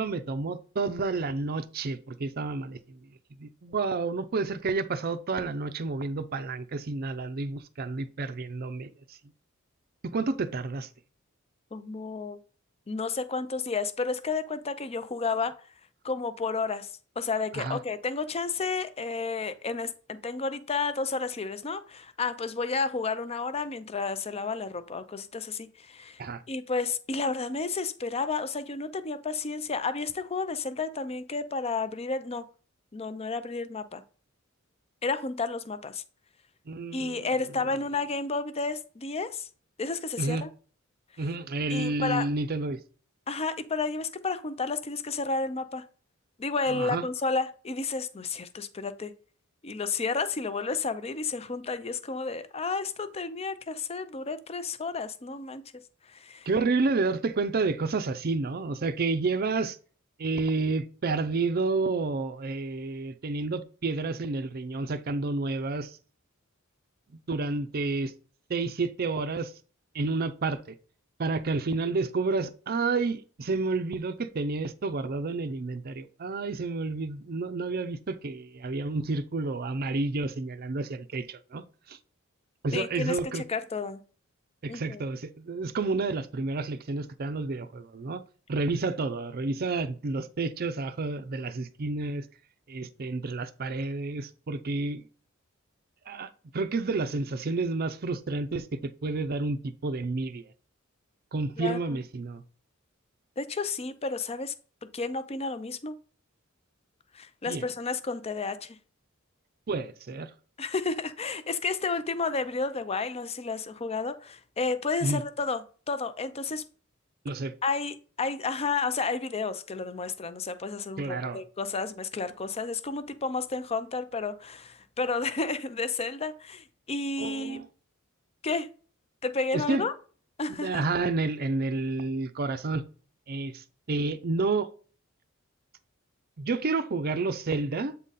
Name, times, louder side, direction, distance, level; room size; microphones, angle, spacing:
voice 1, 0.0-3.0 3.4-8.9 10.0-10.9 17.5-17.8 26.2-26.4 36.7-37.3 40.2-40.4 41.2-42.8 46.7-47.0 56.5-59.8 60.2-66.0 67.3-68.1 68.5-69.5 69.9-70.7 71.2-82.0 82.6-83.4 84.6-88.2 88.5-92.3 92.7-95.0 96.1-100.5 101.3-102.4 107.5-107.6 109.7-110.3 115.0-115.2 117.2-117.5 121.0-121.4 127.2-127.7 129.5-129.9 130.5-132.8 133.3-134.7 136.4-137.9, right 3 dB, 45° right, 0.5 m, -30 dB
voice 2, 11.7-12.4 12.9-15.5 16.0-16.9 17.2-32.5 32.9-34.0 35.0-36.0 36.9-39.5 39.8-40.5 41.7-42.3 43.3-45.8 46.4-49.1 49.6-55.6 56.1-56.5 82.7-84.0 84.7-85.0 101.6-102.0 103.4-104.5 104.9-105.9 107.1-108.8 110.6-116.6 117.6-127.6 128.4-128.7 129.2-129.9 130.4-130.8, left 4 dB, 30° left, 0.5 m, -31 dB
8.2 x 3.8 x 4.1 m
head